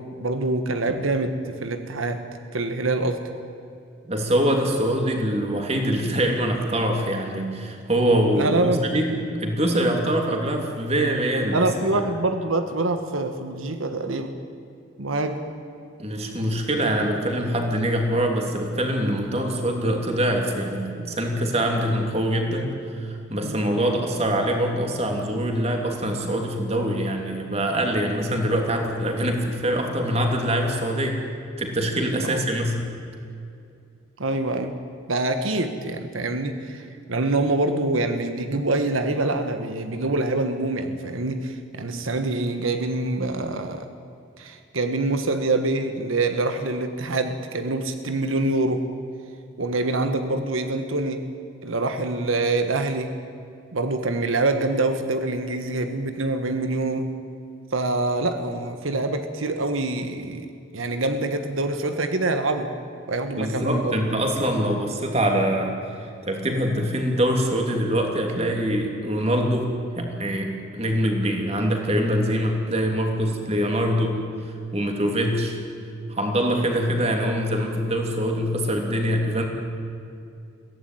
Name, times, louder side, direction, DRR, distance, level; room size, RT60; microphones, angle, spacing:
voice 1, 0.0-3.3 8.3-8.9 11.5-14.4 15.0-15.4 23.4-23.5 32.2-32.4 34.2-34.8 35.1-36.8 37.1-43.9 44.4-48.9 49.6-51.3 51.6-53.2 53.7-57.1 57.7-60.5 60.7-62.7 63.1-64.0, right 2 dB, 90° right, 8 dB, 1.4 m, -25 dB
voice 2, 4.0-12.0 16.0-31.2 31.6-32.8 63.4-75.6 76.1-79.5, equal, 30° right, 3 dB, 3.0 m, -24 dB
22.5 x 16.5 x 9.2 m, 2.5 s
head